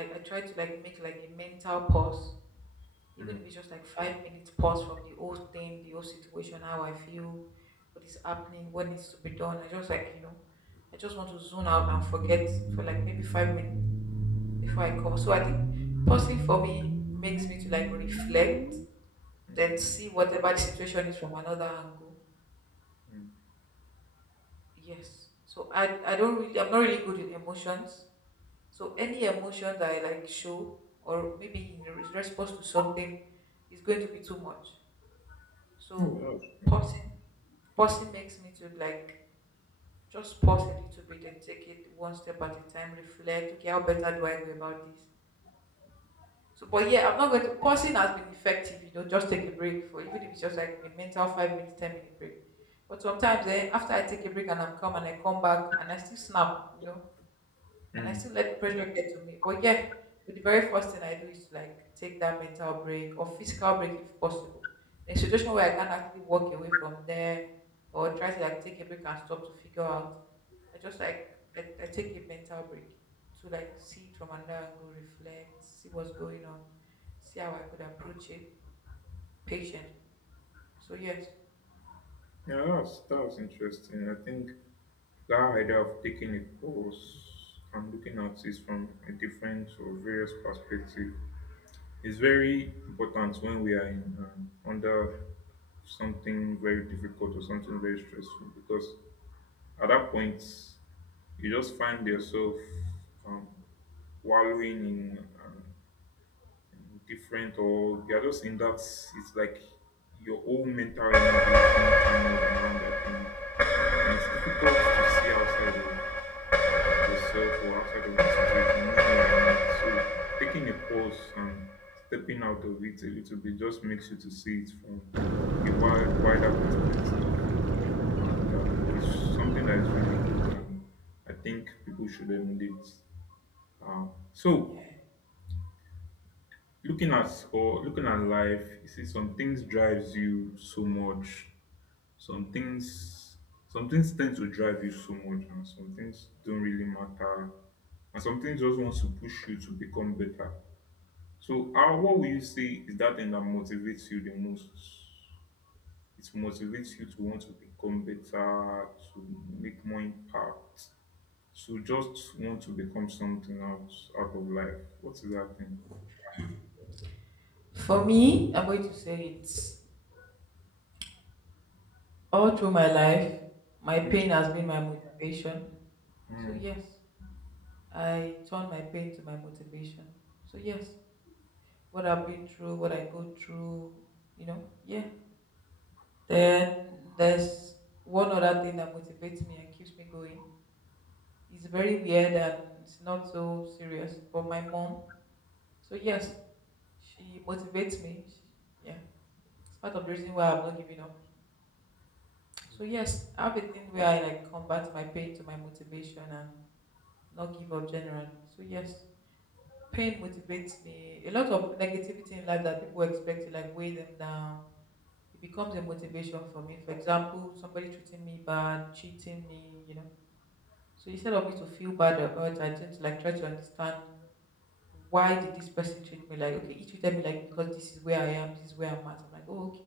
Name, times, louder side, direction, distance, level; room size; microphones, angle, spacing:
voice 1, 0.0-2.2 3.2-7.4 8.2-10.3 11.0-12.4 12.8-13.7 14.6-15.6 16.1-18.5 19.6-22.1 24.8-25.0 25.6-27.8 28.8-30.6 31.1-33.1 33.7-34.5 35.9-36.1 36.7-36.8 37.8-38.9 40.1-40.7 41.2-41.3 42.0-42.1 42.4-42.5 42.7-44.7 46.6-52.3 53.0-54.0 54.3-56.0 56.3-56.5 56.8-57.0 58.0-59.8 60.4-61.7 62.0-63.9 64.2-64.4 65.1-67.4 67.9-68.5 69.0-69.2 69.8-70.0 70.8-71.1 71.5-72.0 72.3-72.8 73.5-75.4 75.9-76.6 77.4-78.4 79.5-79.8 80.9-81.2 166.2-166.5 166.8-167.1 167.7-169.7 172.3-173.3 173.8-175.6 176.5-176.8 177.9-180.1 180.5-180.8 181.9-183.9 184.4-184.6 184.9-185.1 186.3-187.7 188.1-190.4 191.5-194.1 194.3-195.0 195.9-196.3 197.2-198.2 198.8-199.0 199.9-201.1 202.8-206.5 207.3-208.3 208.6-208.8 209.9-214.6 215.6-218.8 219.2-220.0 221.1-224.0 225.1-225.9 226.3-229.7, right 1 dB, 25° right, 1.8 m, -31 dB
sound 1, 11.6-18.9, right 3 dB, 40° right, 0.4 m, -32 dB
voice 2, 31.8-32.2 36.0-36.4 50.3-50.4 57.9-58.2 75.6-75.7 81.9-82.0 82.5-84.5 85.3-91.2 92.0-95.2 95.9-98.9 99.8-100.7 101.4-102.9 103.2-103.5 104.2-105.7 106.7-109.6 110.2-113.3 114.0-116.0 117.1-120.0 120.4-121.7 122.1-125.1 125.6-127.4 128.2-130.9 131.3-132.9 133.8-134.7 135.5-135.6 136.8-141.5 142.3-143.3 143.7-147.5 148.1-150.5 151.5-155.1 156.3-157.4 157.8-160.9 161.6-164.8 165.0-165.8 170.2-170.3 174.0-174.2 176.3-176.7 177.2-177.3 209.7-209.9, left 4 dB, 65° left, 0.6 m, -32 dB
sound 2, 111.0-121.5, left 1 dB, 10° left, 1.1 m, -25 dB
sound 3, 125.1-130.5, right 2 dB, 85° right, 0.9 m, -27 dB
8.2 x 8.0 x 8.7 m
head